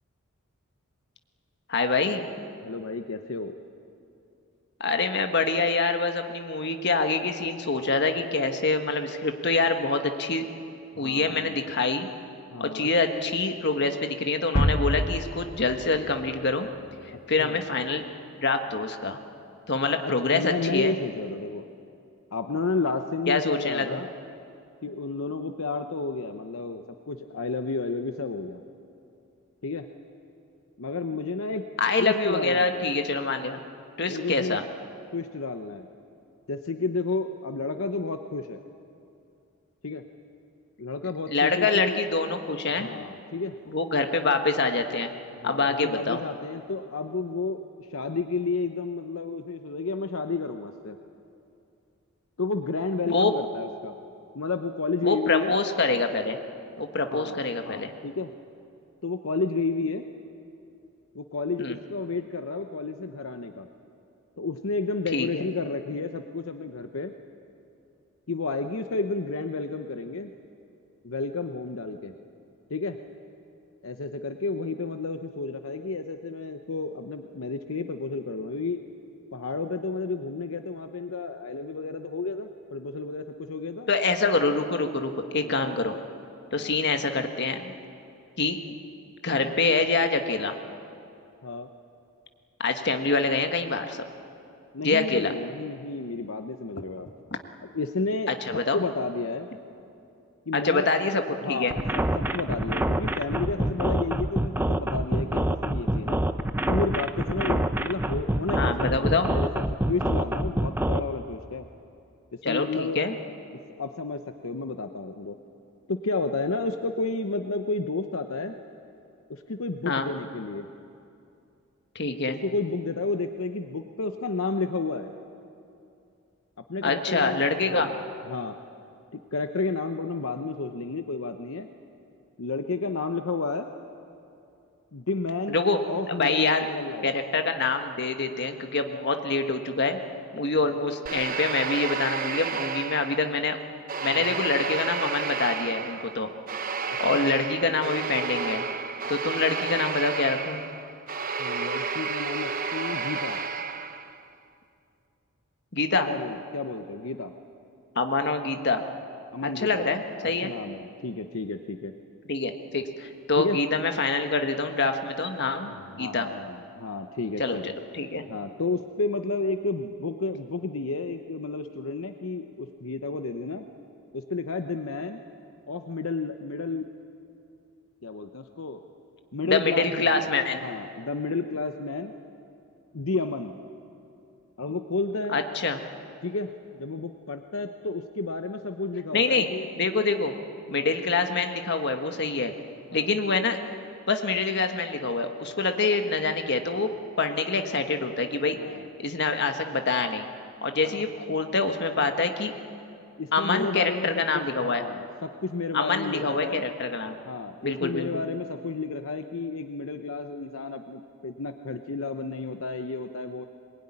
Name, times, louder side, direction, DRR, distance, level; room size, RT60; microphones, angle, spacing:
voice 1, 1.7-2.3 4.8-10.5 11.0-12.1 12.6-16.7 17.3-18.0 18.4-19.2 19.7-20.9 23.3-24.0 31.8-33.6 34.0-34.6 41.3-42.9 43.7-45.1 45.4-46.2 53.1-53.3 55.0-56.4 56.8-57.9 61.6-61.8 65.1-65.5 83.9-85.9 86.5-87.7 88.4-88.6 89.2-90.5 92.6-94.0 94.8-95.3 98.3-98.8 100.5-101.7 108.6-109.3 112.4-113.1 119.8-120.1 121.9-122.4 126.8-127.9 135.5-135.8 136.2-136.7 137.0-140.0 140.3-143.6 144.0-146.3 147.0-148.6 149.1-150.6 155.7-156.1 157.9-158.8 159.4-160.5 162.3-166.3 167.4-168.2 179.4-180.6 185.3-185.8 189.1-189.5 189.8-190.4 190.7-192.5 192.9-193.6 194.1-196.9 197.2-198.6 199.0-200.3 200.6-202.5 203.3-204.8 205.7-207.2 207.6-208.2, left 3 dB, 55° left, 6 dB, 1.5 m, -25 dB
voice 2, 2.6-3.5 11.0-11.6 12.5-12.9 17.4-17.6 20.0-21.6 22.3-24.1 24.8-28.6 29.6-29.9 30.8-31.7 32.0-32.9 34.1-34.6 35.1-35.9 36.5-38.6 39.8-40.0 40.8-42.0 42.8-43.5 45.3-51.0 52.4-53.9 54.3-55.6 57.1-57.4 57.6-58.3 59.0-60.0 61.1-63.7 64.4-67.1 68.3-70.3 71.0-72.1 72.7-73.0 73.8-78.8 79.3-83.9 85.4-85.7 86.6-86.8 89.3-89.6 91.4-91.7 94.7-97.1 97.7-98.3 98.7-99.5 100.5-100.9 101.4-106.2 106.7-111.6 112.3-113.0 113.8-115.4 115.9-118.6 119.3-120.7 122.2-125.1 126.7-128.0 128.3-128.6 129.3-131.7 132.4-133.7 134.9-135.6 135.9-137.1 140.6-140.8 144.1-144.4 146.9-147.3 151.4-153.4 156.1-157.3 159.3-159.9 160.2-161.9 163.4-163.6 165.7-167.7 168.3-173.6 174.1-175.2 175.7-176.9 178.0-178.8 179.3-180.3 180.6-182.1 182.9-183.5 184.6-185.4 186.2-189.7 190.7-190.9 192.9-193.1 198.6-198.9 200.9-201.1 203.2-206.7 207.3-213.5, left 3 dB, 75° left, 7 dB, 0.9 m, -31 dB
sound 1, 14.6-17.0, equal, 35° left, 1.7 m, -28 dB
sound 2, 101.7-111.0, right 1 dB, 10° right, 0.7 m, -26 dB
sound 3, 141.1-143.5 143.9-154.2, right 5 dB, 40° right, 0.9 m, -31 dB
21.5 x 21.0 x 9.9 m, 2.6 s
head